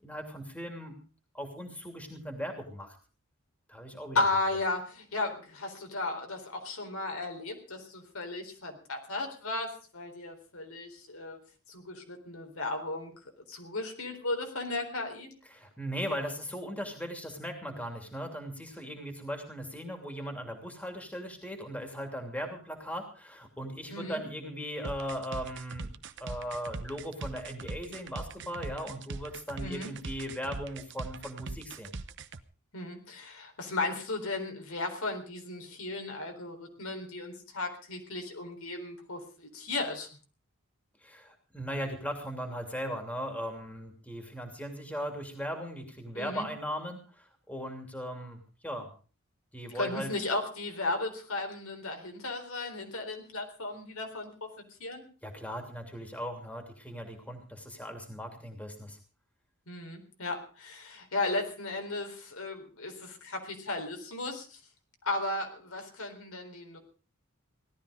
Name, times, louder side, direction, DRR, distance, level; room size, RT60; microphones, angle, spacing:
voice 1, 0.0-0.9 1.3-3.0 3.7-4.2 15.5-25.9 26.2-31.9 41.0-48.9 49.5-50.1 55.2-59.0, equal, 5° left, 4 dB, 2.8 m, -38 dB
voice 2, 4.1-11.4 11.7-13.1 13.5-15.3 23.9-24.2 29.6-29.9 32.7-40.1 46.1-46.5 49.7-54.5 54.8-55.0 59.7-64.6 65.0-66.8, left 2 dB, 75° left, 4 dB, 4.0 m, -35 dB
sound 1, 24.8-32.4, right 3 dB, 55° right, 0.9 m, -40 dB
18.0 x 13.0 x 5.0 m, 0.38 s
head